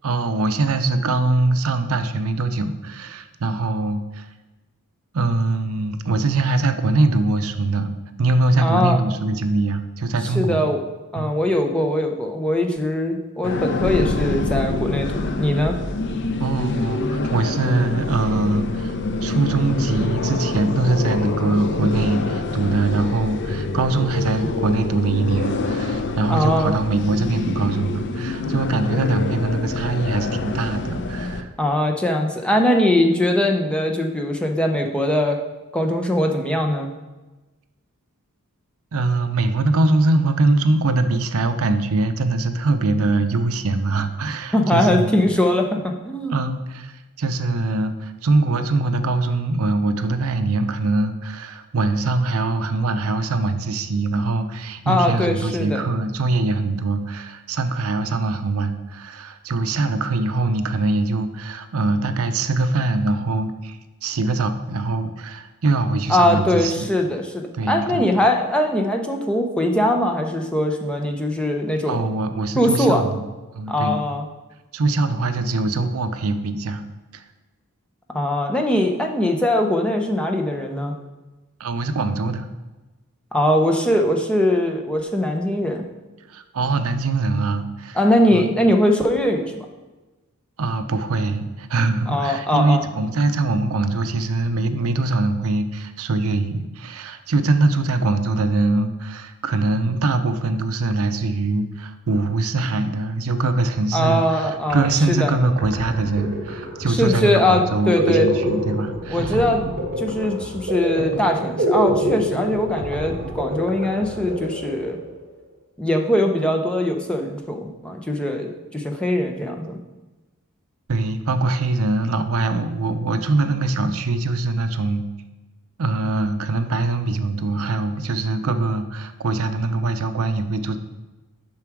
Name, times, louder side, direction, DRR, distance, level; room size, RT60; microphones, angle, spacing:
voice 1, 0.0-4.2 5.1-7.9 8.2-10.6 11.2-11.3 16.4-19.0 19.2-31.5 38.9-45.1 46.3-63.8 64.0-66.9 67.5-68.1 71.9-73.2 73.5-74.0 74.7-76.9 77.1-77.2 81.6-82.5 86.3-88.0 88.3-88.5 90.6-109.4 120.9-125.1 125.8-130.8, right 2 dB, 65° right, 9 dB, 0.6 m, -22 dB
voice 2, 8.6-9.0 10.3-10.8 11.1-15.8 26.3-26.7 31.6-35.4 35.7-36.9 44.5-46.4 54.9-55.9 66.1-72.1 72.6-73.1 73.7-74.2 78.1-80.9 83.3-85.8 88.0-89.7 92.1-92.8 103.9-105.3 106.9-108.3 109.1-109.6 110.0-115.0 115.8-119.8, left 1 dB, 5° left, 2 dB, 0.6 m, -21 dB
sound 1, 13.4-31.4, left 3 dB, 55° left, 0.6 m, -26 dB
sound 2, 104.4-104.5 104.7-115.3, equal, 45° right, 1.4 m, -26 dB
7.1 x 5.9 x 4.6 m, 1.1 s
head